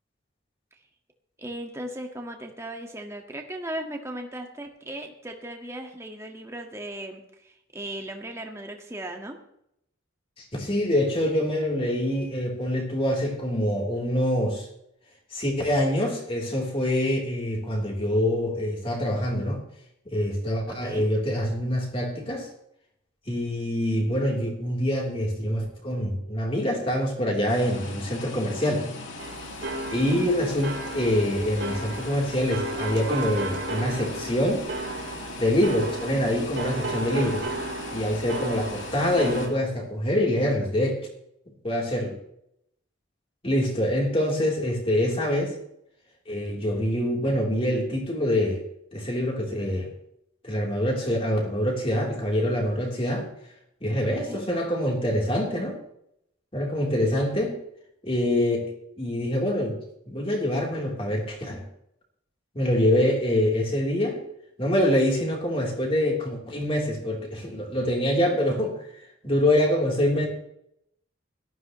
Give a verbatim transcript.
Entonces, como te estaba diciendo, creo que una vez me comentaste que ya te habías leído el libro de eh, El hombre de la armadura oxidada, ¿no? Sí, de hecho yo me lo leí, eh, ponle tú hace como unos siete años, eso fue eh, cuando yo eh, estaba trabajando, ¿no? Eh, estaba eh, Ok. yo te, haciendo unas prácticas y bueno, yo- un día este, yo me fui con una amiga, estábamos por allá en un centro comercial y resulta que en el centro comercial es- había como una sección de libros, ponen ahí como una sección de libros. Y ahí se ve como la portada y uno puede hasta coger y leerlos, de hecho, puede hacerlo. Listo, entonces, este, esa vez eh, yo vi, un- bueno, vi el título de, de ese libro que se, de la armadura, oxi- armadura oxidada, El caballero de la armadura oxidada, y dije, ve, esto Ok. suena como interesante, ¿no? Suena como interesante. eh, y dije, bueno, voy a llevármelo para ver qué tal. Me lo llevé eh, ese día. No me lo leí sino como después de como seis meses, porque lo, lo tenía ya, pero duró ya como seis meses.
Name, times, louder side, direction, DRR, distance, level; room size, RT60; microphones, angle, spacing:
voice 1, 1.4-9.4 20.7-21.1 30.1-30.5 36.2-36.5 54.2-54.5 68.5-68.7, right 1 dB, 15° right, 2 dB, 1.7 m, -37 dB
voice 2, 10.4-14.7 15.3-19.6 20.1-22.5 23.3-29.0 29.9-34.7 35.4-37.5 37.9-41.0 41.6-42.2 43.4-45.6 46.3-48.6 48.9-49.9 50.4-53.3 53.8-55.8 56.5-57.6 58.0-59.8 60.1-61.6 62.5-64.2 64.6-68.8 69.2-70.3, left 1 dB, 30° left, -1 dB, 3.5 m, -25 dB
sound 1, 27.5-39.5, left 3 dB, 75° left, 2.3 m, -40 dB
sound 2, 29.2-39.5, right 2 dB, 60° right, 2.7 m, -34 dB
18.0 x 13.5 x 3.1 m, 0.75 s
head